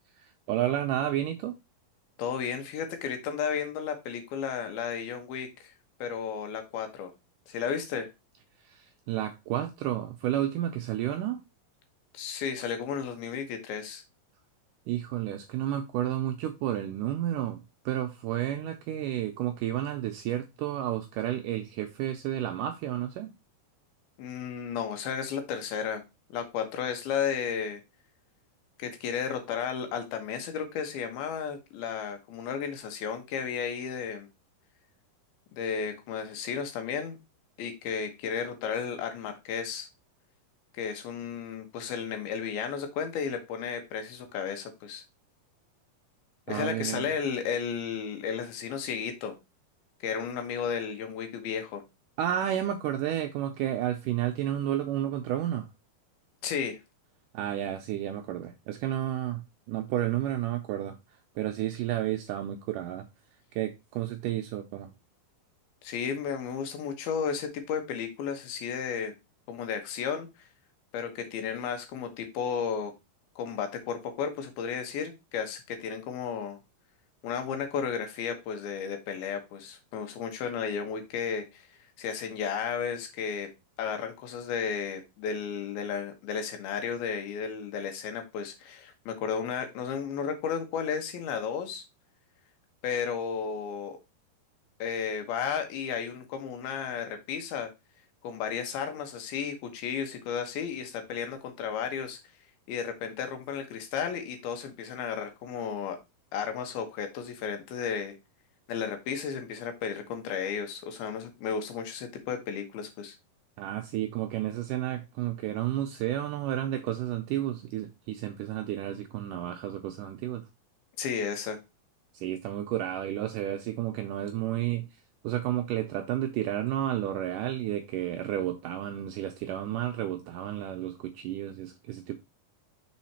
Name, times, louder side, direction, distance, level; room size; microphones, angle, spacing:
voice 1, 0.2-1.6 8.6-11.4 14.9-23.3 46.5-47.1 52.2-55.7 57.3-61.0 61.4-63.1 63.5-64.9 113.6-120.5 122.1-132.2, right 12 dB, 85° right, 1.9 m, -31 dB
voice 2, 2.2-5.7 6.0-7.1 7.5-8.1 12.1-14.0 24.2-26.0 26.3-27.8 28.8-34.3 35.6-37.2 37.6-39.9 40.7-45.0 46.5-49.4 50.0-51.8 56.4-56.8 65.8-69.1 69.5-70.3 70.9-72.9 73.4-76.6 77.2-83.5 83.8-91.8 92.8-94.0 94.8-97.7 98.2-102.2 102.7-106.0 106.3-108.1 108.7-113.1 121.0-121.6, left 7 dB, 80° left, 3.1 m, -33 dB
6.3 x 4.1 x 4.2 m
omnidirectional pair, 4.3 m